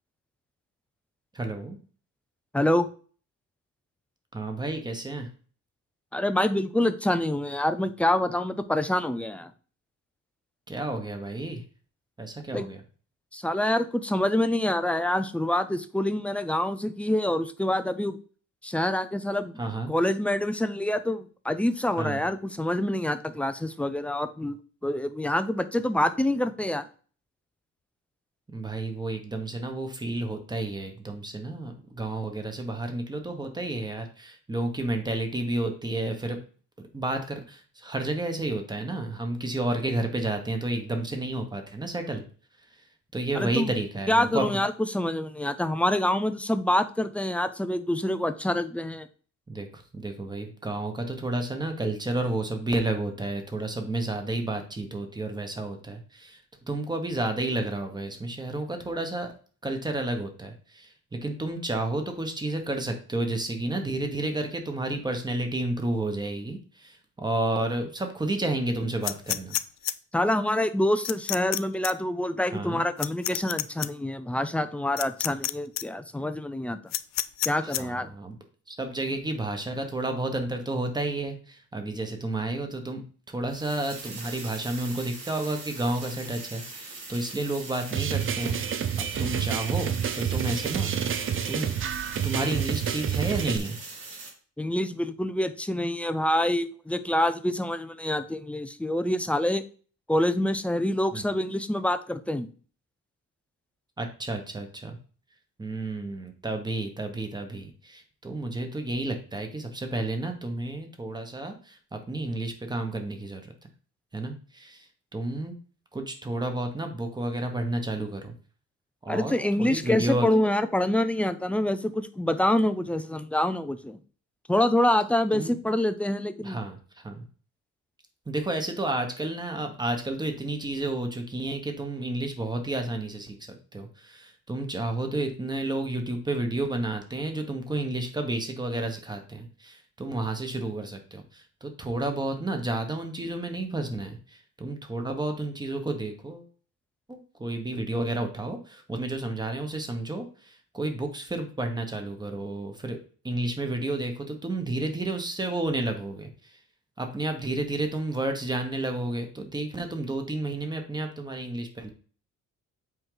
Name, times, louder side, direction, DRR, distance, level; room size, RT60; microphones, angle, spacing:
voice 1, 1.3-1.8 4.3-5.3 10.7-11.6 12.2-12.8 19.6-19.9 22.0-22.2 28.5-36.4 36.9-42.2 43.1-44.4 49.5-56.4 56.7-59.3 59.6-69.5 72.5-72.8 77.6-78.4 78.7-83.0 83.3-88.8 89.2-91.2 91.5-91.7 92.2-93.8 101.1-101.2 104.0-105.0 105.6-113.5 114.1-114.9 115.1-115.5 115.9-118.3 119.0-119.3 119.6-120.3 125.3-125.5 126.4-127.2 128.3-133.4 133.7-146.5 147.1-153.0 153.2-156.6 157.0-161.9, right 2 dB, 15° right, 5 dB, 1.2 m, -31 dB
voice 2, 2.5-2.9 6.1-9.5 12.5-12.7 13.3-18.2 18.6-19.5 19.9-24.6 24.8-26.9 43.3-43.7 44.1-49.1 70.1-76.8 77.5-78.1 94.6-99.6 100.1-102.5 119.1-124.0 124.5-126.6, left 1 dB, 5° left, 10 dB, 0.4 m, -26 dB
Zippo scraps, 69.0-69.9 71.0-71.6 71.8-71.9 73.0-73.9 75.0-75.5 75.8-75.9 76.9-77.8, left 13 dB, 60° left, 0.5 m, -28 dB
sound 1, 83.5-94.3, right 3 dB, 80° right, 3.0 m, -41 dB
sound 2, 87.9-93.6, right 8 dB, 40° right, 0.6 m, -29 dB
7.8 x 4.6 x 3.9 m, 0.41 s
cardioid pair, 140°, 31 cm